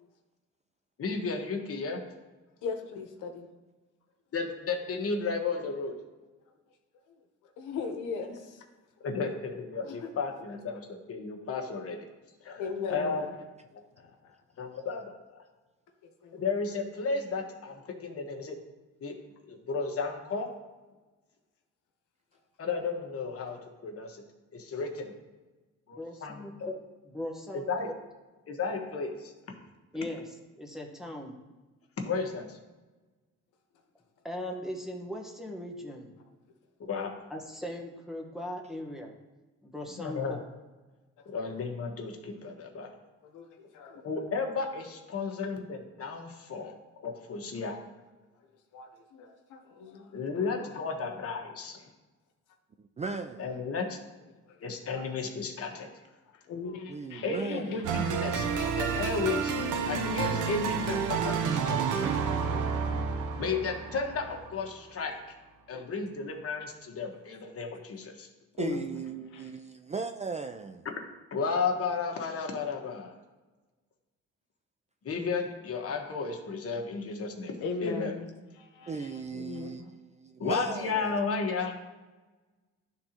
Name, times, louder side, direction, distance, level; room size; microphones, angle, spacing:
voice 1, 1.0-2.0 4.3-6.0 9.0-12.0 12.4-12.6 12.9-13.3 14.0-14.1 14.6-15.4 16.3-18.6 19.0-19.1 19.5-20.5 22.6-24.2 24.5-25.1 25.9-26.7 27.5-27.9 28.5-29.3 32.0-32.6 36.9-37.1 40.0-40.4 41.3-42.9 43.9-46.8 47.0-47.8 50.1-51.8 53.4-54.0 54.6-55.9 57.2-59.6 59.9-62.1 63.4-65.2 65.7-68.3 70.8-70.9 71.3-73.1 75.0-78.1 80.4-81.8, left 4 dB, 50° left, 1.3 m, -33 dB
voice 2, 2.6-3.5 7.1-7.2 7.4-8.7 9.8-10.1 12.4-13.3 14.0-14.3 16.0-16.6 41.2-41.5 43.2-44.2 48.7-50.2 53.0-53.1 54.5-55.0 56.5-56.8 57.1-57.8 62.5-63.1 65.7-65.9 68.6-68.8 69.3-69.5 77.6-78.3 78.6-79.8 81.6-81.8, left 5 dB, 85° left, 1.0 m, -39 dB
voice 3, 26.0-26.8 27.1-27.9 29.9-31.4 34.2-36.1 37.3-39.1 39.6-40.4, left 1 dB, ahead, 1.1 m, -39 dB
voice 4, 53.0-53.5 56.9-57.9 68.6-70.9 78.9-81.2, right 4 dB, 25° right, 0.3 m, -37 dB
sound 1, 57.8-64.7, right 5 dB, 80° right, 0.7 m, -30 dB
11.5 x 3.8 x 2.9 m
cardioid pair, 90°, 30 cm